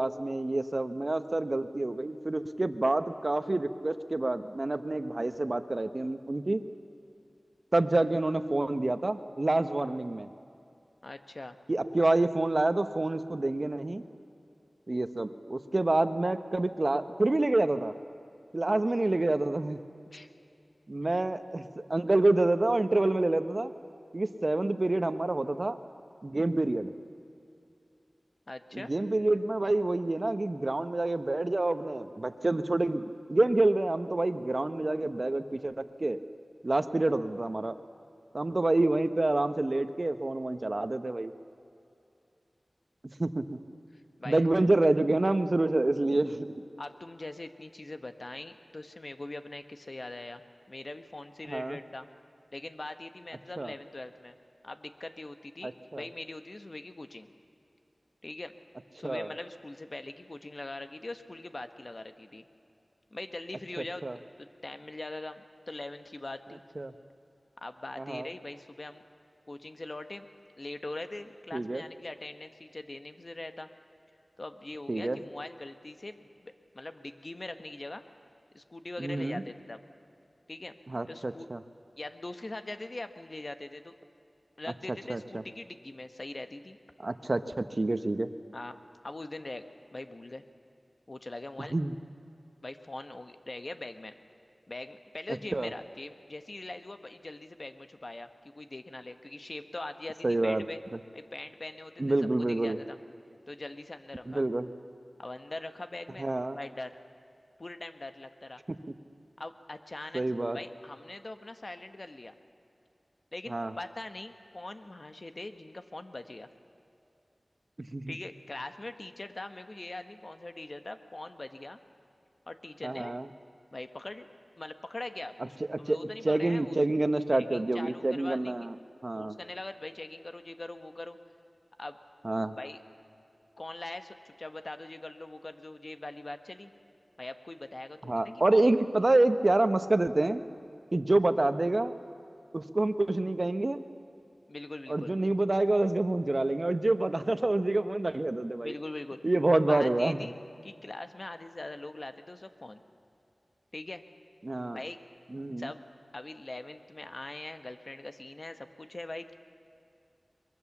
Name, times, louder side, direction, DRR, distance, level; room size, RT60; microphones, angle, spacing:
voice 1, 0.0-6.6 7.7-10.3 11.7-14.0 14.9-17.9 18.5-19.8 20.9-23.7 24.1-25.8 26.2-26.9 28.7-36.2 36.6-37.7 38.3-41.3 43.2-43.6 44.2-46.5 51.5-51.8 53.6-53.7 55.6-56.1 59.0-59.3 64.0-64.2 66.8-66.9 68.0-68.3 71.5-71.8 74.9-75.2 79.0-79.4 80.9-81.6 85.1-85.4 87.0-88.3 91.7-92.0 95.5-95.7 100.2-100.6 102.0-102.8 104.3-104.7 106.2-106.6 108.7-108.8 110.1-110.6 113.5-113.7 117.8-118.1 122.8-123.3 125.6-126.0 126.2-128.7 129.0-129.4 132.2-132.5 138.0-140.4 140.9-142.0 142.5-143.8 144.9-148.8 149.2-150.2 154.4-154.8 155.3-155.7, right 2 dB, 50° right, 10 dB, 1.0 m, -27 dB
voice 2, 11.0-11.6 20.1-20.3 21.0-21.3 28.5-28.9 43.9-44.5 46.8-50.4 50.7-52.1 52.5-54.3 54.6-57.3 58.2-58.5 59.0-62.4 63.1-64.1 64.4-66.6 67.6-69.0 69.5-70.3 70.6-73.7 74.4-78.0 78.5-79.8 80.5-80.7 81.1-81.5 82.0-83.9 84.6-86.8 88.5-88.8 89.0-90.4 91.1-91.8 92.6-94.1 94.7-98.3 98.5-100.8 101.1-103.0 103.5-104.4 105.2-106.3 106.5-107.0 107.6-108.6 109.4-110.2 110.5-112.3 113.3-116.5 118.1-121.8 122.5-123.1 123.7-124.3 124.6-126.8 127.3-128.5 129.2-131.2 131.8-132.0 132.5-132.8 133.6-136.7 137.2-138.7 144.5-145.1 148.6-149.2 149.7-150.3 150.6-152.8 153.7-154.0 154.7-155.0 155.6-155.8 156.1-159.3, left 2 dB, 55° left, 8 dB, 1.2 m, -42 dB
22.5 x 21.5 x 7.3 m, 2.6 s
wide cardioid pair, 50°, 0 cm